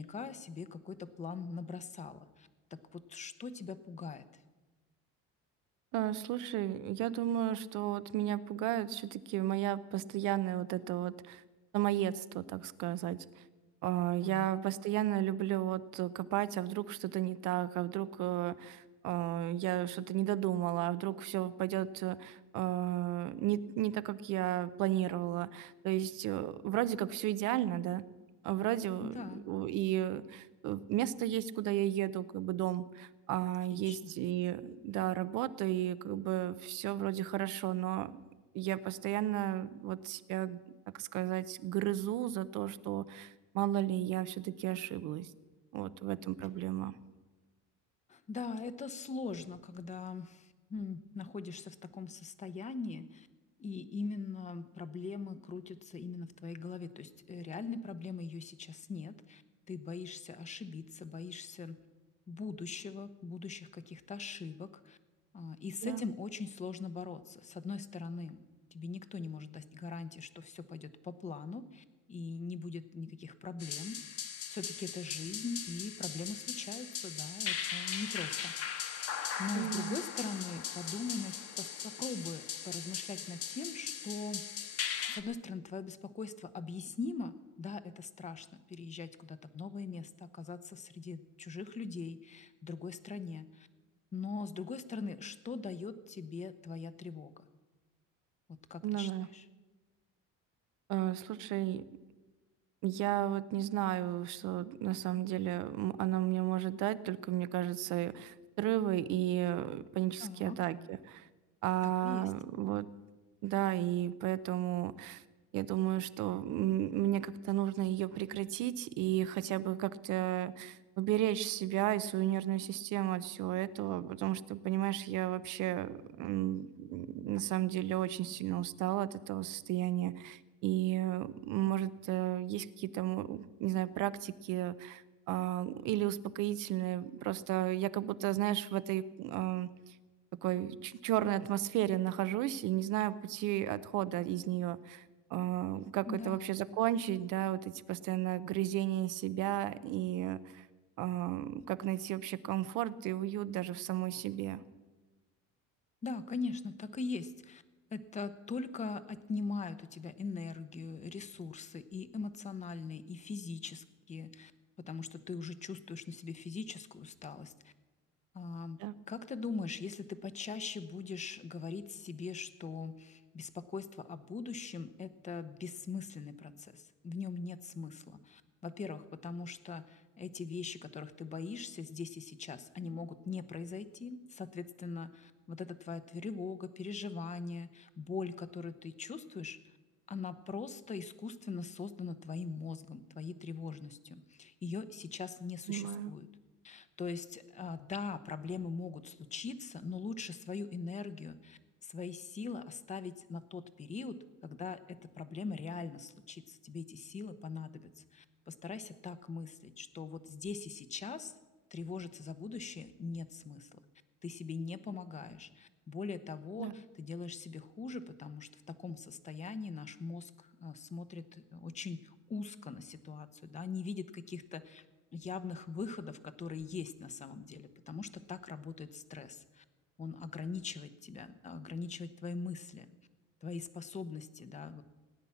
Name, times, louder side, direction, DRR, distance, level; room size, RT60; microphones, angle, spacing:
voice 1, 0.0-4.4 14.2-14.5 29.0-29.4 33.7-34.1 48.1-53.3 53.6-59.4 59.7-61.8 62.3-65.0 65.3-68.4 68.7-74.0 74.5-78.7 79.2-84.4 85.0-93.7 94.1-97.5 98.5-99.5 110.2-110.6 111.8-112.3 146.1-146.5 156.0-157.6 157.9-164.5 164.8-167.7 168.3-189.8 190.1-196.3 196.6-211.4 211.7-213.8 214.2-224.8 225.1-229.6 230.0-232.9 233.4-234.9, left 5 dB, 20° left, 13 dB, 0.8 m, -42 dB
voice 2, 5.9-11.4 11.7-13.2 13.8-28.0 28.4-38.1 38.5-40.6 40.9-45.3 45.7-46.9 65.8-66.0 79.5-80.0 98.8-99.3 100.9-101.8 102.8-111.3 111.6-112.9 113.4-115.2 115.5-139.7 140.4-145.0 145.3-150.7 151.0-154.6 168.8-168.9 195.7-196.1 216.6-216.7, right 13 dB, 70° right, 16 dB, 0.8 m, -33 dB
sound 1, 73.6-85.2, left 9 dB, 45° left, 1.4 m, -39 dB
18.5 x 10.0 x 7.1 m, 1.2 s
cardioid pair, 145°, 32 cm